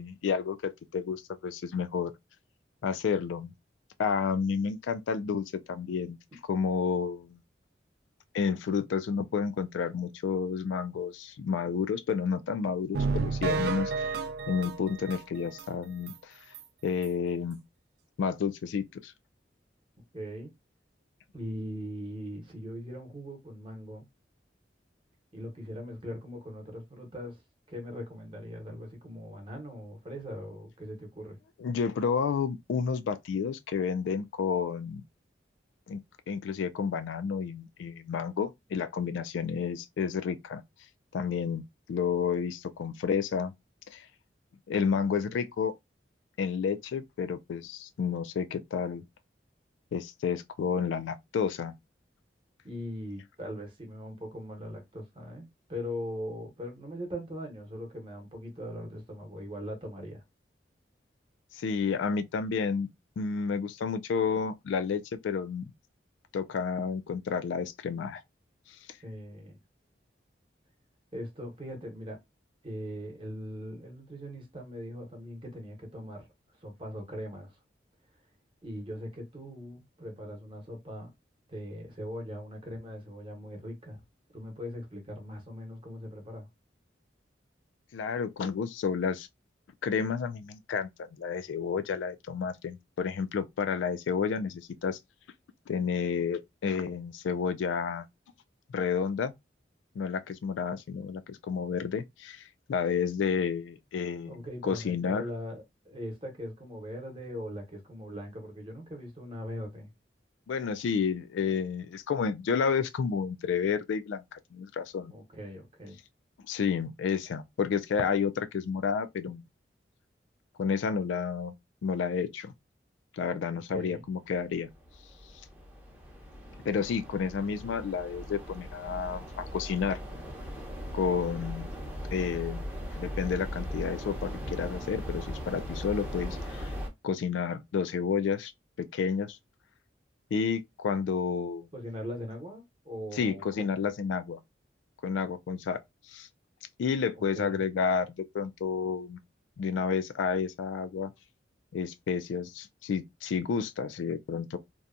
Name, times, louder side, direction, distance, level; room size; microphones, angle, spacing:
voice 1, 0.0-2.1 2.8-3.5 4.0-6.2 6.5-7.4 8.3-14.2 14.5-16.3 16.8-17.6 18.2-19.1 31.6-35.0 35.9-36.0 36.3-40.6 41.1-43.5 43.9-44.1 44.7-45.7 46.4-49.0 49.9-51.7 61.5-62.9 63.2-65.7 66.3-68.2 87.9-89.3 89.8-90.9 91.2-95.0 95.7-98.1 98.7-99.3 100.0-105.2 110.5-115.1 116.5-119.4 120.6-121.5 121.8-122.5 123.1-124.7 126.7-130.0 130.9-131.7 132.1-132.6 132.9-136.7 137.0-138.5 138.8-139.4 140.3-141.7 143.1-144.4 145.0-145.8 146.1-146.3 146.8-148.1 148.3-149.2 149.6-151.1 151.7-154.6, left 6 dB, 85° left, 0.3 m, -30 dB
sound 1, 12.9-15.7 16.1-16.2 16.5-16.6 17.0-17.1, right 4 dB, 55° right, 0.3 m, -31 dB
voice 2, 20.1-20.5 21.3-24.1 25.3-27.4 27.7-31.4 52.6-60.2 69.0-69.6 71.1-72.2 72.6-76.3 76.6-77.6 78.6-81.1 81.5-84.0 84.3-86.5 104.3-109.9 115.1-116.0 123.7-124.1 141.7-143.8 147.3-147.6, equal, 30° right, 0.9 m, -40 dB
sound 2, 124.4-136.9, equal, 10° right, 0.6 m, -39 dB
2.7 x 2.2 x 2.4 m
head